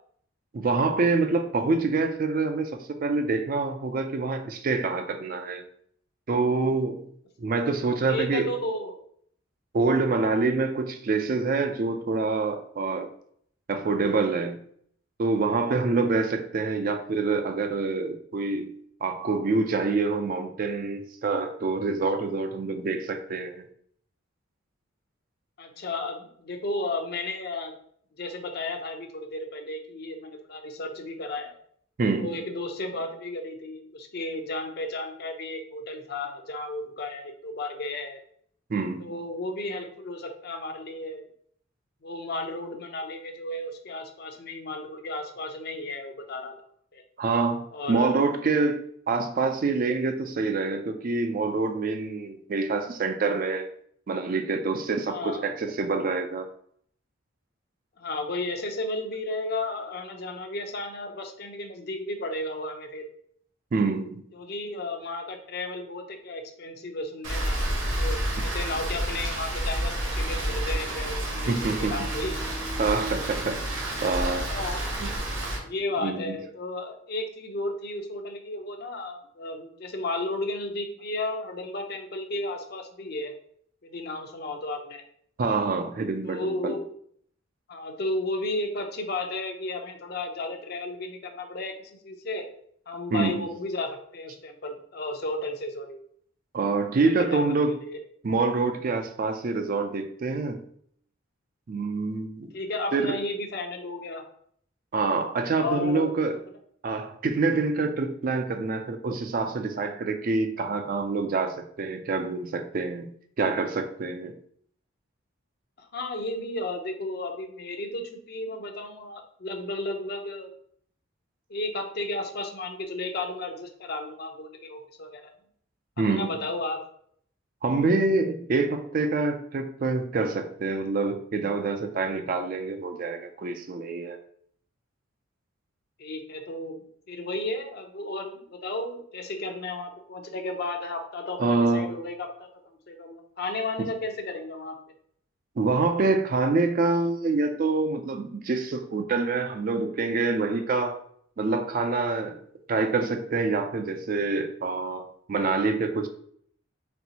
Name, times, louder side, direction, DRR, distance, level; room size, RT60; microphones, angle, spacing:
voice 1, 0.5-5.7 6.3-7.1 7.4-8.5 9.7-13.1 13.7-14.6 15.2-23.7 32.0-32.3 38.7-39.1 47.2-53.7 54.1-56.5 63.7-64.2 71.5-72.1 72.8-74.5 75.0-75.1 75.5-75.6 76.0-76.4 85.4-86.8 93.1-93.5 96.5-97.8 98.2-100.6 101.7-102.5 102.9-103.2 104.9-106.4 106.8-114.3 126.0-126.4 127.6-134.2 141.4-141.9 145.6-151.0 151.4-152.4 152.7-156.1, right 3 dB, 45° right, 7 dB, 0.4 m, -26 dB
voice 2, 8.1-9.0 25.6-27.7 28.2-31.5 32.1-38.2 39.0-41.2 42.0-46.5 46.9-47.0 47.7-48.3 55.1-55.4 58.0-63.0 64.3-71.5 71.8-72.3 74.5-74.8 75.6-83.3 83.8-85.0 86.2-86.9 87.7-92.5 92.9-96.0 97.0-98.0 102.5-104.2 105.6-106.1 115.8-120.5 121.5-125.3 126.0-126.8 136.0-136.8 137.1-142.5 142.9-144.8, left 2 dB, 50° left, 5 dB, 0.6 m, -33 dB
Rain, 67.2-75.6, right 1 dB, 70° right, 1.2 m, -29 dB
4.3 x 3.3 x 2.8 m, 0.63 s
head